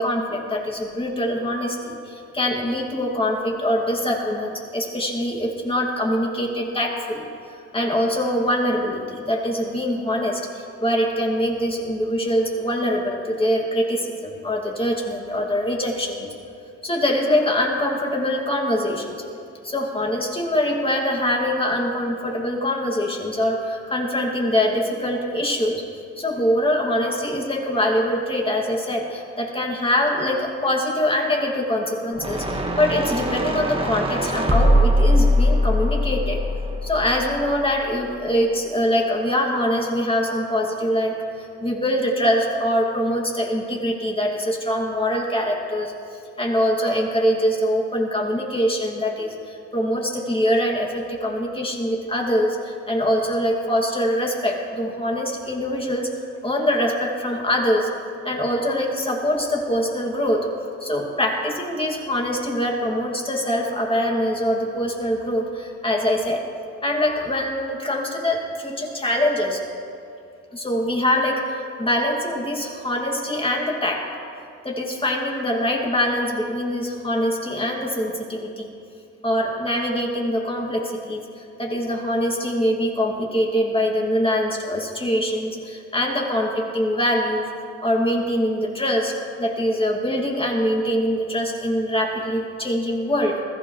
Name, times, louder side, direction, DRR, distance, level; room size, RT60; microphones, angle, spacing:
voice 1, 0.0-16.3 16.8-19.2 19.6-25.9 26.2-36.4 36.8-45.9 46.4-56.1 56.4-57.9 58.2-60.5 60.8-66.5 66.8-69.6 70.5-74.1 74.6-78.7 79.2-87.5 87.8-93.4, equal, 20° left, 0 dB, 2.6 m, -23 dB
sound 1, 32.2-37.4, equal, 20° right, 1.7 m, -21 dB
20.5 x 15.0 x 3.4 m, 2.5 s
cardioid pair, 90°, 30 cm